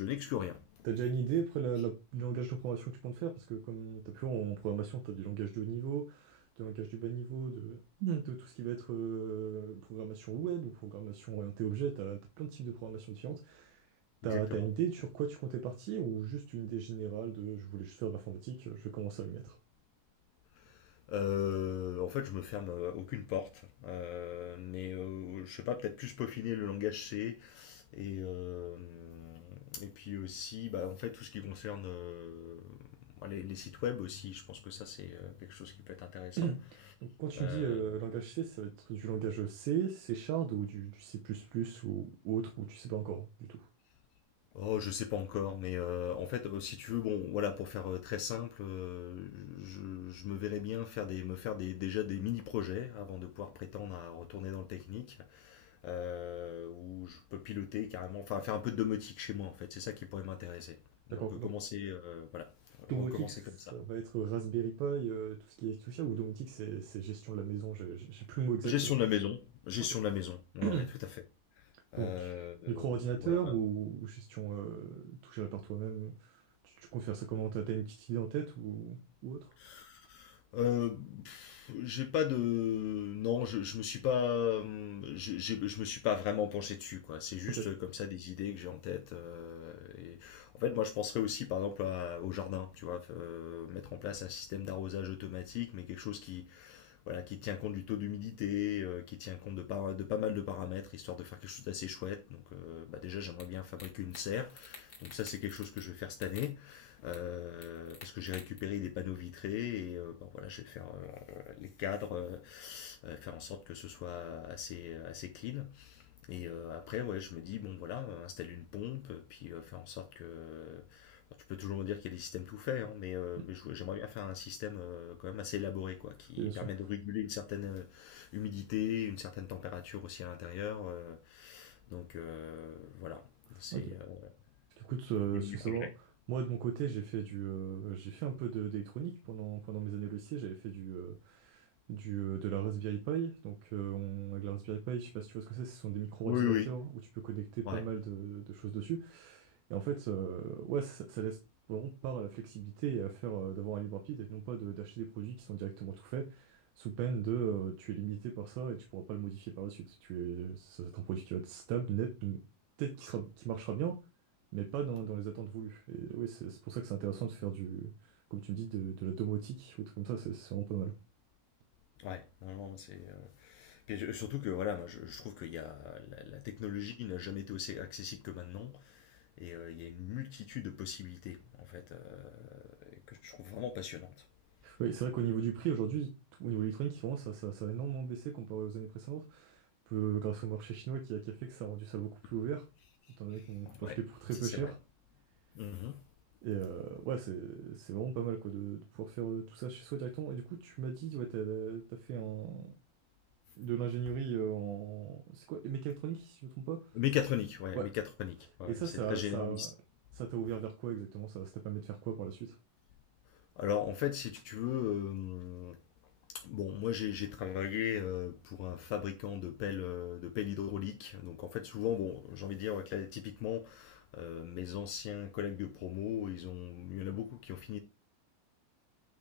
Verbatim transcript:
Je n'exclus rien. T'as déjà une idée après la, la, le langage de programmation que tu comptes faire? Parce que comme t'as pu en programmation, t'as du langage de haut niveau, du langage du bas niveau, de, de tout ce qui va être euh, programmation web ou programmation orientée objet, t'as, t'as plein de types de programmation différentes. T'as, t'as une idée sur quoi tu comptais partir ou juste une idée générale de je voulais juste faire de l'informatique, je vais commencer à m'y mettre? Euh, en fait, je me ferme aucune porte, euh, mais euh, je sais pas, peut-être plus peaufiner le langage C et, euh, et puis aussi, bah, en fait, tout ce qui concerne euh, les, les sites web aussi. Je pense que ça, c'est quelque chose qui peut être intéressant. Donc, quand tu euh, dis euh, langage C, ça va être du langage C, C Sharp ou du, du C plus plus ou, ou autre, ou tu sais pas encore du tout? Oh, je sais pas encore, mais euh, en fait, euh, si tu veux, bon, voilà, pour faire euh, très simple, euh, je, je me verrais bien faire des, me faire des, déjà des mini-projets avant de pouvoir prétendre à retourner dans le technique, euh, où je peux piloter carrément, enfin faire un peu de domotique chez moi, en fait, c'est ça qui pourrait m'intéresser. D'accord. On peut commencer, euh, voilà, on peut commencer comme ça. Ça va être Raspberry Pi, euh, tout ce qui est tout ça, ou domotique, c'est, c'est gestion de la maison, j'ai, j'ai plus le mot exact. Gestion de la maison, gestion de la maison, ouais, tout à fait. Euh, micro-ordinateur voilà. ou, ou gestion euh, tout géré par toi-même, tu, tu comptes faire ça comment? T'as une petite idée en tête ou, ou autre? euh, J'ai pas de... Non, je, je me suis pas... J'ai, je me suis pas vraiment penché dessus, quoi. C'est juste okay. comme ça des idées que j'ai en tête. Euh, et... En fait, moi je penserais aussi par exemple à, au jardin, tu vois, euh, mettre en place un système d'arrosage automatique, mais quelque chose qui... Voilà, qui tient compte du taux d'humidité, euh, qui tient compte de pas, de pas mal de paramètres, histoire de faire quelque chose d'assez chouette. Donc euh, bah déjà, j'aimerais bien fabriquer une serre. Donc ça, c'est quelque chose que je vais faire cette année. Euh, parce que j'ai récupéré des panneaux vitrés et euh, bon, voilà, je vais faire euh, les cadres, euh, faire en sorte que ce soit assez, assez clean. Et euh, après, ouais, je me dis, bon voilà, installer une pompe, puis euh, faire en sorte que... Alors, tu peux toujours me dire qu'il y a des systèmes tout faits, hein, mais, euh, mais j'aimerais bien faire un système euh, quand même assez élaboré, quoi, qui bien permet sûr. de réguler une certaine euh, humidité, une certaine température aussi à l'intérieur. Euh, donc euh, voilà. C'est, okay. euh, Écoute, euh, savoir, moi de mon côté, j'ai fait du, euh, j'ai fait un peu de, d'électronique pendant pendant mes années au lycée. J'avais fait du euh, du euh, de la Raspberry Pi. Donc euh, on, avec la Raspberry Pi, je sais pas si tu vois ce que c'est. Ce sont des micro-ordinateurs oui, oui. où tu peux connecter ouais. pas mal de, de choses dessus. Et en fait, euh, ouais, ça, ça laisse vraiment part à la flexibilité et à faire euh, d'avoir un libre arbitre et non pas de, d'acheter des produits qui sont directement tout faits, sous peine de euh, tu es limité par ça et tu pourras pas le modifier par la suite. Tu es, ça va être un produit qui va être stable, net, peut-être qui, sera, qui marchera bien, mais pas dans, dans les attentes voulues. Et ouais, c'est, c'est pour ça que c'est intéressant de faire du, comme tu me dis, de, de la domotique ou tout comme ça, c'est, c'est vraiment pas mal. Ouais, vraiment, c'est. Euh... Puis surtout que voilà, moi, je, je trouve que y a, la, la technologie n'a jamais été aussi accessible que maintenant. Et euh, il y a une multitude de possibilités, en fait, euh, que je trouve vraiment passionnantes. Oui, c'est vrai qu'au niveau du prix, aujourd'hui, au niveau électronique, vraiment, ça, ça, ça a énormément baissé comparé aux années précédentes. Peu, grâce au marché chinois qui a, qui a fait que ça a rendu ça beaucoup plus ouvert, étant donné qu'on peut acheter pour très peu cher. Mmh. Et euh, ouais, c'est, c'est vraiment pas mal quoi, de, de pouvoir faire tout ça chez soi directement. Et du coup, tu m'as dit, ouais, t'as, t'as fait un... de l'ingénierie en... C'est quoi? Mécatronique, si je ne me trompe pas? Mécatronique, ouais, ouais. mécatronique. Ouais, et ça, ça, ça, ça t'a ouvert vers quoi exactement? Ça, ça t'a permis de faire quoi par la suite? Alors, en fait, si tu veux... Euh... Bon, moi, j'ai, j'ai travaillé euh, pour un fabricant de pelles, de pelles hydrauliques. Donc, en fait, souvent, bon, j'ai envie de dire que là, typiquement, euh, mes anciens collègues de promo, ils ont... il y en a beaucoup qui ont fini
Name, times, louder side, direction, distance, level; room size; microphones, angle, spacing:
voice 1, 0.0-0.9 14.3-14.7 20.5-36.5 37.4-38.0 44.6-60.8 61.1-63.4 68.6-71.1 71.6-72.9 73.2-73.5 79.6-121.2 121.5-134.2 135.3-135.9 146.3-146.7 147.6-147.8 172.0-184.3 193.1-194.0 194.3-194.7 195.6-196.0 207.0-209.7 213.3-215.8 216.3-227.8, left 10 dB, 85° left, 2.0 m, -38 dB
voice 2, 0.8-13.9 14.2-19.6 36.4-36.6 37.0-43.7 61.1-61.5 62.9-68.9 69.8-69.9 70.6-70.9 72.0-79.5 87.5-87.7 126.4-126.7 133.7-133.9 134.8-135.9 136.3-146.9 147.1-151.4 151.7-162.4 162.8-164.0 164.5-170.9 184.6-186.1 186.4-192.7 193.2-194.8 196.4-202.7 203.6-206.9 207.7-207.9 208.6-209.7 210.2-212.6, right 9 dB, 85° right, 3.3 m, -37 dB
sound 1, 103.4-103.5 103.8-104.2 104.5-105.9 106.1-106.5 107.1-107.2 107.6-108.6, left 3 dB, 35° left, 2.6 m, -50 dB
11.0 x 5.6 x 3.3 m
omnidirectional pair, 4.9 m